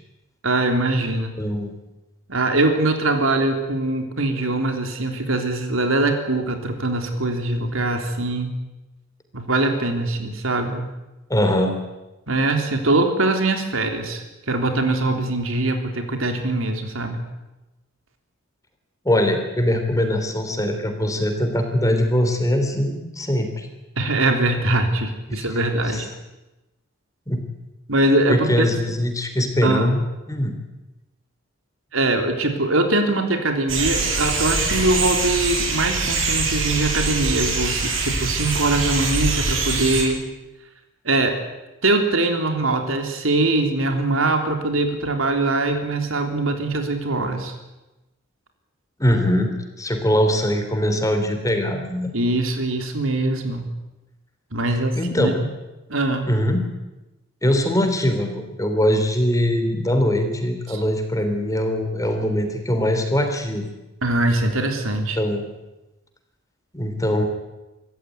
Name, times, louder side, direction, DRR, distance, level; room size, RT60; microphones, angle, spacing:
voice 1, 0.4-1.3 2.3-8.5 9.3-10.9 12.3-17.2 24.0-26.1 27.9-28.8 29.6-30.0 31.9-40.2 41.1-41.4 41.8-47.5 52.1-53.7 54.5-55.3 55.9-56.3 60.7-60.8 64.0-65.2, right 2 dB, 85° right, 5 dB, 3.6 m, -22 dB
voice 2, 1.4-1.7 11.3-11.8 19.0-23.7 25.3-25.5 25.9-26.0 27.3-27.4 28.3-30.0 30.3-30.6 49.0-49.5 49.8-52.1 54.9-55.4 56.3-56.6 57.4-63.7 65.2-65.4 66.7-67.2, equal, 15° left, 5 dB, 3.3 m, -22 dB
sound 1, 33.7-40.0, right 3 dB, 70° right, 6.7 m, -23 dB
25.5 x 14.0 x 9.5 m, 1.0 s
head